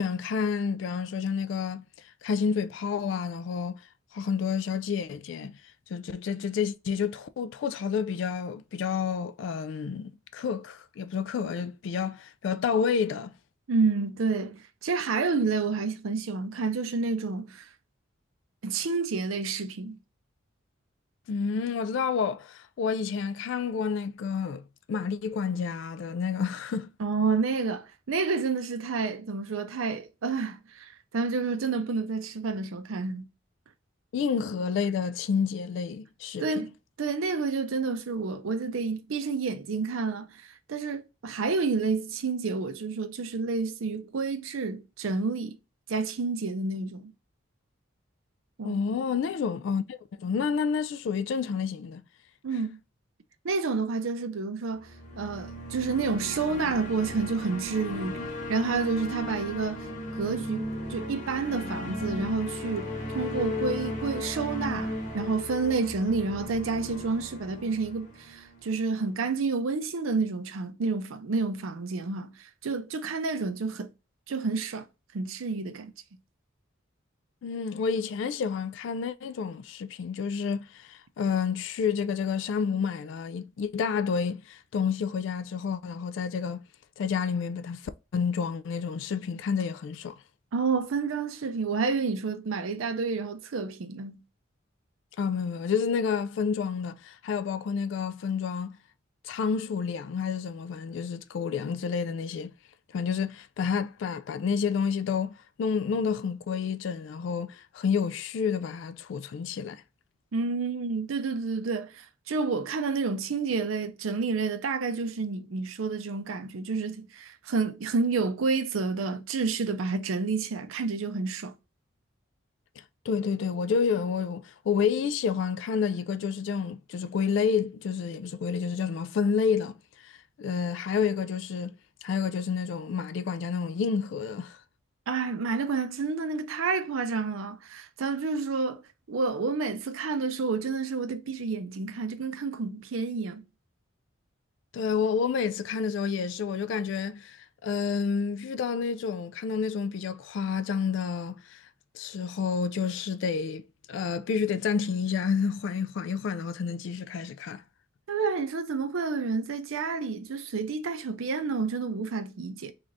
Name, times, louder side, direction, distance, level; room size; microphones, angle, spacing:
voice 1, 0.0-3.8 4.1-5.6 5.9-13.3 21.3-26.9 34.1-36.6 48.6-52.0 77.4-86.7 87.0-87.8 88.1-90.2 95.2-98.8 99.2-102.5 102.9-109.8 123.1-131.7 132.0-134.6 144.7-151.7 151.9-157.6, left 6 dB, 65° left, 0.3 m, -29 dB
voice 2, 13.7-17.7 18.6-20.0 27.0-33.3 36.4-45.6 45.9-47.1 48.6-48.8 52.4-52.8 53.4-54.9 55.1-58.2 58.5-59.9 60.2-72.3 72.6-73.9 74.3-74.8 75.1-75.9 90.5-94.2 110.3-121.5 135.1-138.8 139.1-143.4 158.1-162.7, right 4 dB, 85° right, 0.5 m, -29 dB
sound 1, 54.7-68.9, left 1 dB, 40° left, 1.3 m, -36 dB
3.7 x 3.3 x 2.6 m
head